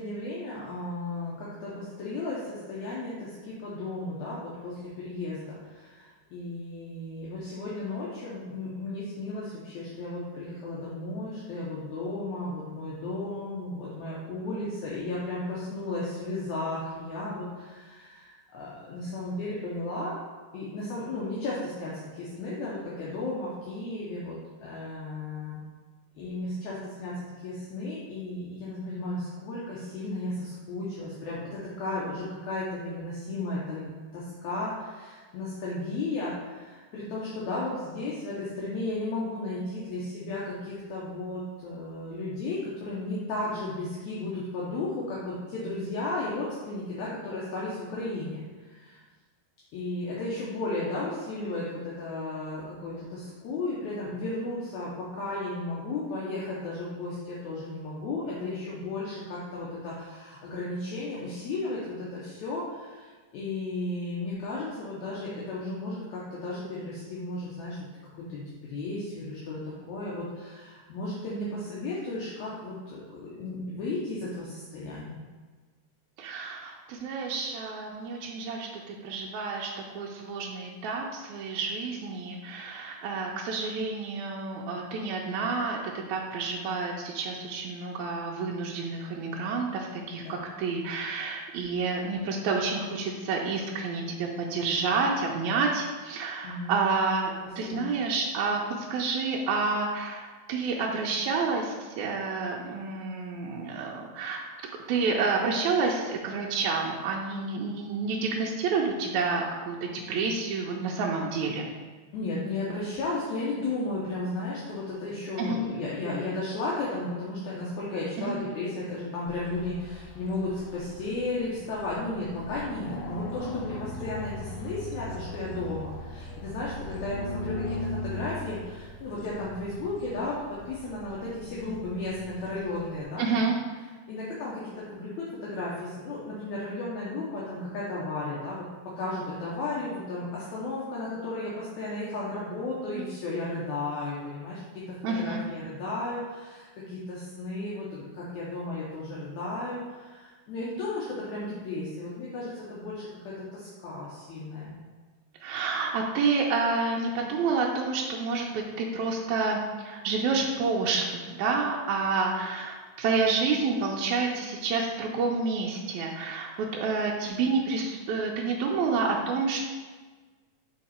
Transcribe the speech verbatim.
последнее время, а, как-то обострилось состояние тоски по дому, да, вот после переезда. И вот сегодня ночью м мне снилось вообще, что я вот приехала домой, что я вот дома, вот мой дом, вот моя улица. И я прям проснулась в слезах. Я вот, а, на самом деле поняла, и на самом ну, мне часто снятся такие сны, да, вот как я дома, в Киеве, вот, э, и мне с часто снятся такие сны, и я не понимаю, насколько сильно я соскучилась. Прям это такая уже какая-то невыносимая та тоска, ностальгия. При том, что, да, вот здесь, в этой стране, я не могу найти для себя каких-то вот, э, людей, которые мне так же близки будут по духу, как вот те друзья и родственники, да, которые остались в Украине. И это еще более, да, усиливает вот это какую-то тоску, и при этом вернуться пока я не могу, поехать даже в гости я тоже не могу. Это еще больше как-то вот это ограничение усиливает вот это всё. И мне кажется, вот даже это уже может как-то даже перерасти, может, знаешь, вот в какую-то депрессию или что-то такое. Вот, может, ты мне посоветуешь, как вот, э, н выйти из этого состояния? Ты знаешь, а, мне очень жаль, что ты проживаешь такой сложный этап в своей жизни. Э, к сожалению, э, ты не одна. Этот этап проживают сейчас очень много вынужденных эмигрантов, таких как ты. И мне просто очень хочется искренне тебя поддержать, обнять. Мгм. А, ты Спасибо. знаешь, а вот скажи, а ты обращалась, э, м, э, т ты, э, обращалась к врачам? Они не не не диагностировали у тебя какую-то депрессию вот на самом деле? Нет, не обращалась, но я не думаю прям, знаешь, что вот это еще Мгм. я я я дошла к этому, потому что, насколько я читала, Мгм. депрессия- это же там прям люди не могут с постели вставать. Ну нет, пока нет. Но вот то, что мне постоянно эти сны снятся, что я дома. И ты знаешь, что когда я посмотрю какие-то фотографии, ну вот я там в "Фейсбуке", да, подписана на вот эти все группы местные, на районные, да. Мгм. Иногда там какие-то публикуют фотографии с ну, например, районная группа, там какая-то авария, да, вот покажут эту аварию, вот там остановка, на которой я постоянно ехала на работу, и всё, я рыдаю, понимаешь. Какие-то Мгм. фотографии- я рыдаю, какие-то сны, вот как я дома- я тоже рыдаю. Но я не думаю, что это прям депрессия. Вот мне кажется, это больше какая-то тоска сильная. А ты, а, не подумала о том, что, может быть, ты просто живешь прошлым, да, а твоя жизнь, получается, сейчас в другом месте? Вот, э, тебе не прис э, ты не думала о том, ш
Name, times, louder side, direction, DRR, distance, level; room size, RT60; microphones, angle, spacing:
voice 1, 0.0-20.2 20.5-24.4 24.6-25.6 26.2-49.0 49.7-67.8 68.3-69.6 69.9-75.2 90.2-90.4 96.4-96.8 97.4-97.8 112.1-133.4 134.1-138.6 139.0-154.7, left 2 dB, 70° left, -6 dB, 2.1 m, -34 dB
voice 2, 76.2-85.8 86.1-97.3 97.6-98.6 98.9-104.4 104.9-111.7 115.4-115.6 118.2-118.4 133.2-133.6 142.9-143.0 145.0-145.4 155.4-169.6, right 4 dB, 80° right, -1 dB, 1.8 m, -29 dB
sound 1, 119.3-133.0, left 1 dB, 90° left, 2.6 m, -39 dB
6.7 x 3.6 x 4.2 m, 1.4 s
omnidirectional pair, 3.7 m